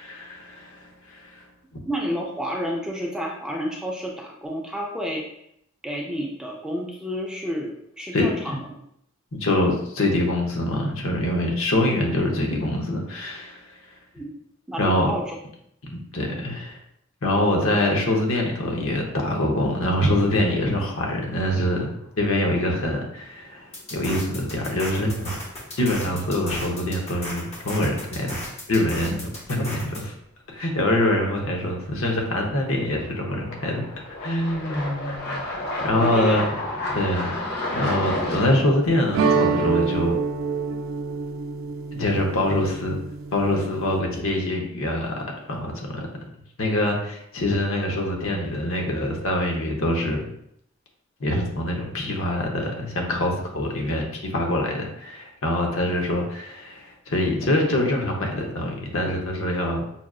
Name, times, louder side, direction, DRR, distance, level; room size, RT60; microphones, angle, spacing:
voice 1, 0.0-1.4 8.1-8.3 9.3-13.8 14.8-15.1 15.9-16.8 17.2-25.3 25.8-28.4 28.7-30.1 30.5-33.8 34.1-35.5 35.8-36.5 36.9-37.3 37.7-40.1 41.9-43.0 43.3-45.2 45.5-46.1 46.6-50.3 51.2-59.8, left 1 dB, 75° left, 1 dB, 0.8 m, -24 dB
voice 2, 1.8-5.2 5.8-8.6 14.1-14.3 14.7-15.4 35.9-36.5, equal, 5° right, -1 dB, 0.4 m, -30 dB
sound 1, 20.6-21.3 21.6-21.7 24.6-24.7 26.1-26.3 26.6-26.7 32.1-32.2 32.9-38.6, left 1 dB, 50° left, 0.7 m, -31 dB
sound 2, 23.7-30.0, left 1 dB, 30° left, 0.9 m, -36 dB
sound 3, 39.1-44.0, right 5 dB, 70° right, 0.4 m, -26 dB
5.7 x 2.4 x 2.3 m, 0.74 s
head